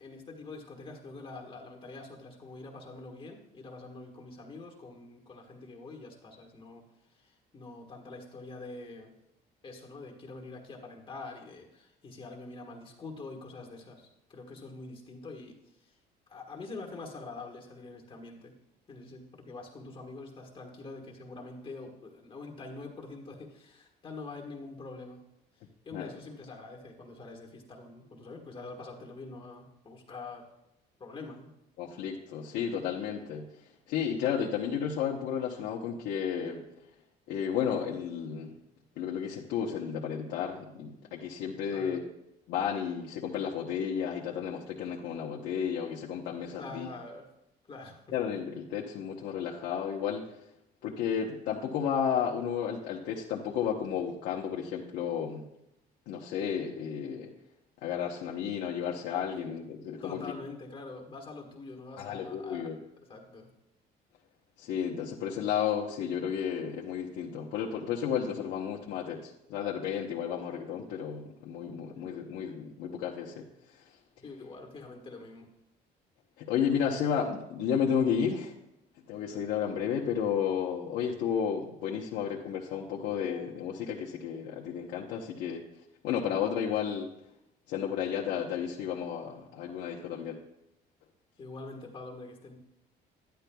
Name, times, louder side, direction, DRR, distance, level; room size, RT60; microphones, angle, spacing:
voice 1, 0.0-6.8 7.1-9.1 9.6-16.0 16.3-18.5 18.9-25.2 25.8-30.4 31.0-31.5 41.7-42.0 46.5-47.3 47.7-48.2 60.0-62.7 63.0-63.5 74.2-75.5 91.4-92.6, left 3 dB, 30° left, 1 dB, 1.5 m, -45 dB
voice 2, 31.8-33.5 33.9-36.6 37.3-38.6 39.0-42.0 42.5-46.9 48.1-50.2 50.8-55.4 56.1-57.3 57.8-60.2 62.0-62.8 64.6-73.5 76.4-78.5 79.1-85.6 86.0-87.1 87.7-90.4, left 8 dB, 85° left, -3 dB, 0.9 m, -32 dB
11.5 x 10.0 x 2.3 m, 0.87 s
cardioid pair, 110°, 17 cm